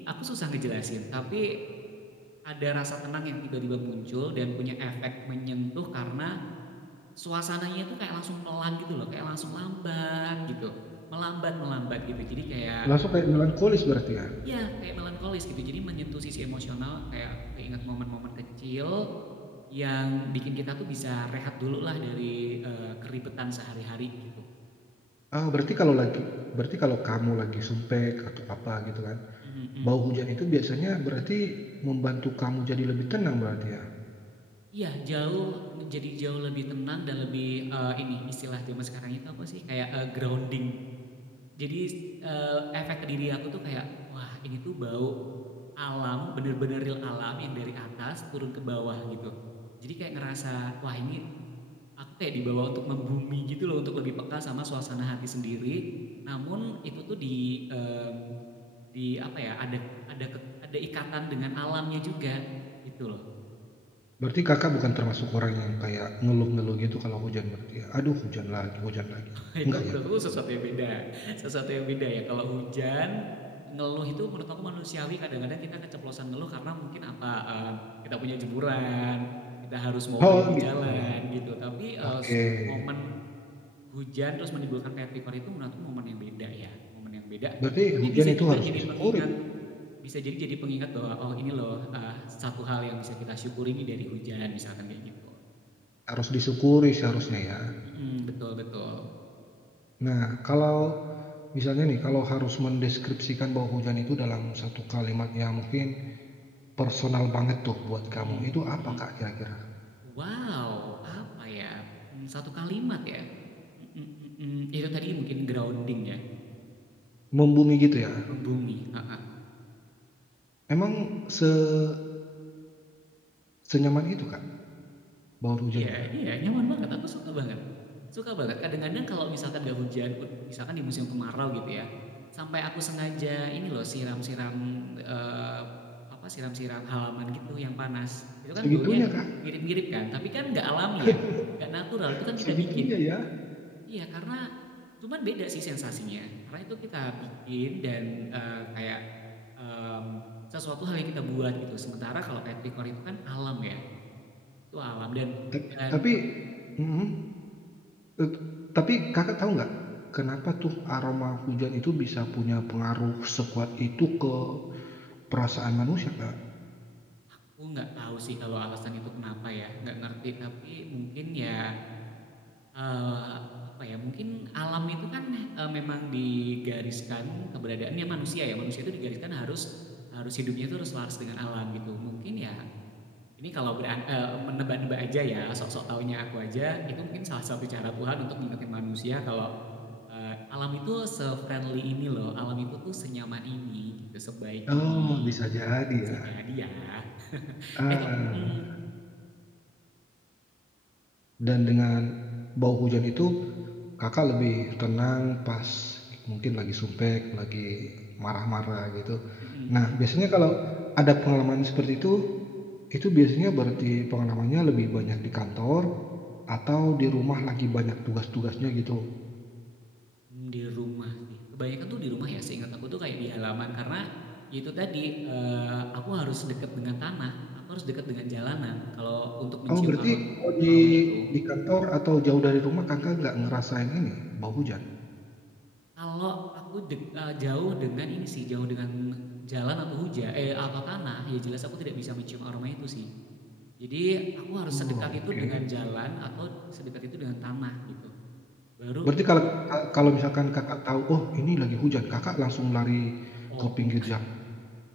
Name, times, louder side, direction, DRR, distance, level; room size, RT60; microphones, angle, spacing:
voice 1, 0.0-1.6 2.4-6.4 7.2-10.7 11.1-12.9 14.4-19.1 19.7-24.5 29.4-30.0 34.7-40.8 41.5-41.9 42.2-45.1 45.8-49.3 49.8-51.2 52.0-55.8 56.2-58.4 58.9-59.8 60.1-60.3 60.6-62.4 63.0-63.2 69.3-73.3 73.7-77.8 78.0-79.3 79.6-82.3 82.7-83.2 83.9-87.5 88.0-89.3 90.0-95.4 97.8-99.1 108.1-109.0 110.0-111.8 112.1-113.3 113.8-116.2 118.3-119.2 125.7-127.6 128.1-131.9 132.3-135.7 136.1-139.0 139.4-141.2 141.6-142.9 143.9-144.5 145.0-149.0 149.6-150.2 150.5-153.8 154.7-155.3 155.7-156.0 156.9-157.1 167.6-171.7 172.7-173.4 173.8-179.7 180.1-182.7 183.4-189.5 190.1-195.4 196.1-198.7 209.4-210.0 220.3-224.1 224.5-227.4 227.7-230.2 230.7-231.3 236.0-243.1 243.8-248.1 248.8-249.1 249.4-249.6 250.0-250.2 253.5-254.1, right 1 dB, 65° right, 5 dB, 1.8 m, -33 dB
sound 1, 11.9-17.9, equal, 60° left, 3.6 m, -43 dB
voice 2, 12.8-14.3 25.3-26.3 26.5-29.2 29.8-33.9 64.2-69.2 69.6-69.9 80.2-81.1 82.0-82.8 87.6-88.7 89.0-89.2 96.1-97.7 100.0-101.0 101.5-106.0 106.8-109.6 117.3-118.3 120.7-122.0 123.7-124.4 125.4-126.0 138.6-139.2 141.0-141.5 142.1-142.2 142.4-143.2 155.5-155.6 155.9-156.2 156.8-157.1 158.2-158.4 158.7-159.7 160.1-166.4 194.7-196.3 197.8-198.6 201.4-202.2 202.6-203.4 204.0-210.7 211.0-212.3 212.9-215.9 216.5-219.1 229.7-234.8 244.7-245.6 249.0-254.2, left 1 dB, 15° left, 6 dB, 1.0 m, -26 dB
30.0 x 15.0 x 6.4 m, 2.4 s
head